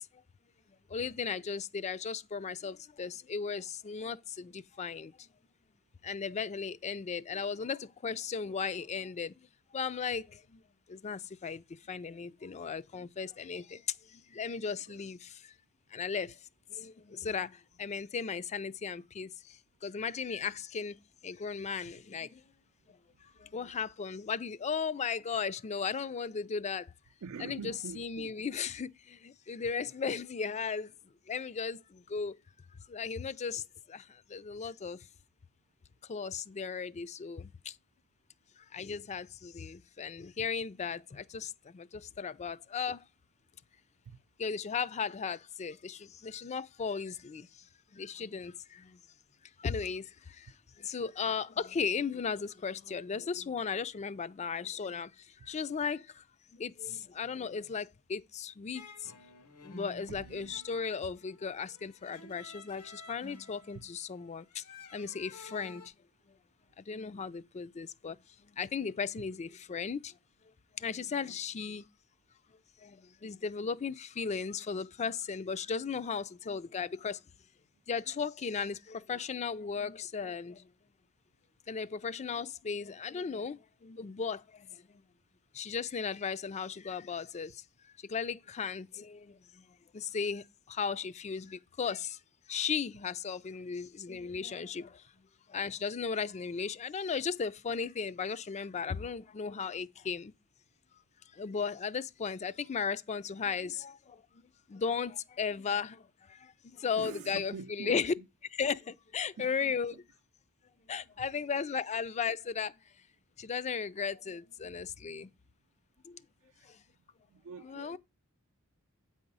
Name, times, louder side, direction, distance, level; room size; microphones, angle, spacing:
voice 1, 0.9-5.1 6.0-9.3 9.7-10.6 10.9-13.8 14.1-15.4 15.9-16.3 16.7-19.3 19.8-22.4 23.4-26.9 27.4-30.9 31.3-32.4 32.9-33.6 33.9-34.0 34.3-35.0 36.1-37.7 38.7-43.0 44.4-47.5 47.9-49.0 49.6-50.5 50.8-55.1 55.4-56.2 56.6-59.1 59.6-64.6 64.9-65.8 66.8-68.2 68.6-70.1 70.8-71.8 72.8-77.2 77.9-80.6 81.7-84.7 85.5-87.6 88.1-89.4 89.9-92.2 92.5-95.0 95.5-100.3 101.4-104.2 104.7-106.0 106.3-106.5 106.8-108.1 108.5-110.0 110.9-112.7 113.4-115.3 116.1-116.2 117.6-118.0, left 6 dB, 30° left, 0.4 m, -36 dB
voice 2, 27.2-28.3 30.1-30.2 44.1-44.2 60.1-60.6 63.7-63.9 107.0-108.3 109.4-110.0 116.5-116.7 117.3-118.0, right 5 dB, 70° right, 0.5 m, -46 dB
sound 1, 58.7-65.9, left 2 dB, 85° left, 1.3 m, -52 dB
8.4 x 4.9 x 5.3 m
head